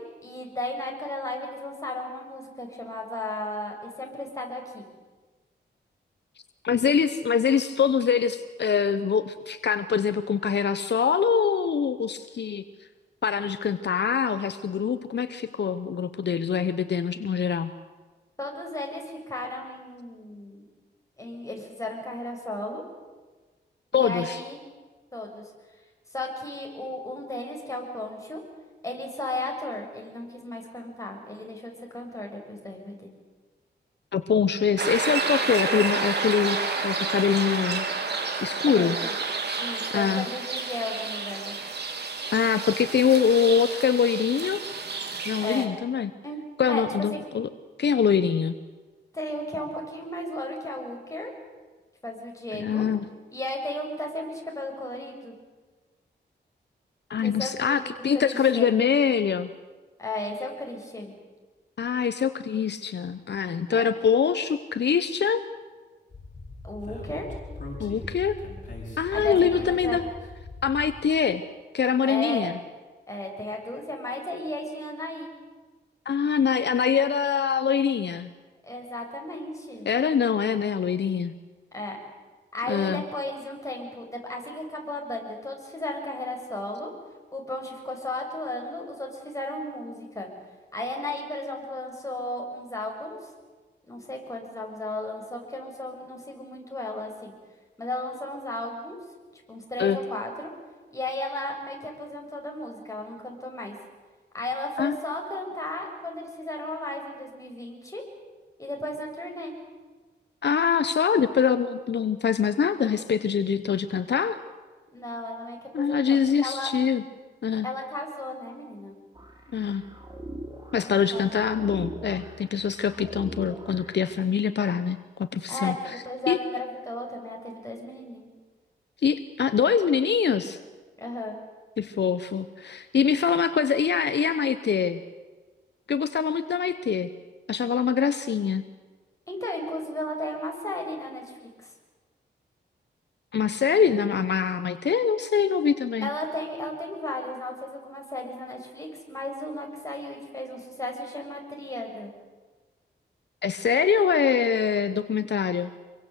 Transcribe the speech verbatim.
E daí na época da live eles lançaram uma música que chamava Esse Emprestado Aqui. Mas eles, mas eles, todos eles é, vo- ficaram, por exemplo, com carreira solo ou os que pararam de cantar, o resto do grupo? Como é que ficou o grupo deles, o R B D no, no geral? Todos eles ficaram em, eles fizeram carreira solo. E Todos? aí, todos. Só que o, um deles, que é o Poncho, ele só é ator. Ele não quis mais cantar. Ele deixou de ser cantor depois da R B D. É o Poncho esse? Esse é o que é aquele, é aquele é com cabelinho escuro? Isso, é o Ah, Pedro Gigel, se não me engano. ah, porque tem o, o outro que é loirinho. Não, loirinho também. Qual é o É, nome tipo do... assim, o- Quem é o loirinho? tem o que é um pouquinho mais louro, que é o Walker, que faz o Diego. Ah, E aí tem um que tá sempre de cabelo colorido, que ai, não esse é sei. Ah, que o, o pinta de cabelo de Christian. vermelho. É, esse é o Christian. Ah, esse é o Christian. Ah, então era Poncho, Christian, O Walker. Hooker. Aí Ah, eu lembro também da depois a Maitê, que era moreninha. é, é, tem a Dulce, a Maita e a Gianaí. Ah, a Nay, a Nay era loirinha. Exatamente. Era, não, é, né, a loirinha. É. Aí Ah, depois de um tempo, de- assim que acabou a banda, todos fizeram carreira solo, o Ponte ficou só atuando, os outros fizeram música. Aí a Anaí, por exemplo, lançou uns álbuns, não sei quantos álbuns ela lançou, porque eu não sou, não sigo muito ela, assim. Mas ela lançou uns álbuns, tipo uns três ou ah, quatro, e aí ela meio que aposentou da música, ela não cantou mais. Aí ela foi ah, só cantar quando eles fizeram a live em dois mil e vinte, e vinte, e depois na turnê. ah, só? Depois ela não, não faz mais nada a respeito de, de, de cantar? Não, ela meio que Ela aposentou, porque ela desistiu. Ah, Ela casou, né, menina? ah. Mas parou de cantar? Bom, é, tem pessoas que optam por, quando cria família, parar, né, com a profissão. É, depois ela E, engravidou também, ela teve dois menininhos. e ah, dois menininhos? Aham. Que fofo. E me fala uma coisa, e a, e a Maitê? Porque eu gostava muito da Maitê. Achava ela uma gracinha. Então, inclusive, ela tem uma série na Netflix. Uma série da Ma- Ma- Maitê? Não sei, não vi também. Ela tem, ela tem várias, ela fez algumas séries na Netflix, mas uma que saiu e que fez um sucesso chama Tríada. É série ou é documentário?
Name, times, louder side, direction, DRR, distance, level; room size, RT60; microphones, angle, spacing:
voice 1, 0.0-4.8 18.4-20.6 21.2-22.8 23.9-24.6 25.1-25.5 26.1-28.4 28.8-33.1 38.7-39.1 39.5-41.6 45.4-45.7 46.2-46.4 46.7-46.8 47.1-47.2 49.1-51.3 52.0-52.8 53.3-55.3 57.2-57.8 58.1-58.8 60.0-61.1 63.7-63.9 66.6-67.3 69.1-70.0 72.0-72.5 73.1-75.3 78.6-79.9 81.7-82.0 82.5-86.9 87.3-90.3 90.7-93.3 93.9-97.3 97.8-98.9 99.5-100.5 100.9-103.8 104.3-108.0 108.6-109.5 114.9-116.7 117.6-118.9 120.8-121.4 125.5-128.3 131.0-131.4 139.3-141.7 146.0-152.1, left 1 dB, 15° left, 1 dB, 6.4 m, -34 dB
voice 2, 6.6-12.6 13.2-17.7 23.9-24.4 34.1-37.9 38.4-39.0 39.9-40.3 42.3-44.6 45.2-46.1 46.6-47.5 47.8-48.5 52.5-53.0 57.1-59.5 61.8-65.4 67.8-68.4 69.0-70.0 70.6-71.4 71.7-72.6 76.1-78.3 79.9-81.3 82.7-83.0 99.8-100.0 104.8-105.0 110.4-114.4 115.7-117.0 117.4-117.7 119.5-119.8 120.7-126.0 126.3-126.4 129.0-130.6 131.8-135.0 135.9-137.1 137.5-138.6 143.3-146.1 153.4-155.7, left 7 dB, 70° left, 11 dB, 1.0 m, -24 dB
sound 1, 34.8-45.7, right 4 dB, 65° right, 3.1 m, -30 dB
Speech, 66.1-71.0, left 2 dB, 45° left, 7.6 m, -40 dB
sound 2, 119.2-124.2, right 1 dB, 20° right, 4.3 m, -42 dB
26.0 x 23.0 x 8.2 m, 1.3 s
wide cardioid pair, 100°, 18 cm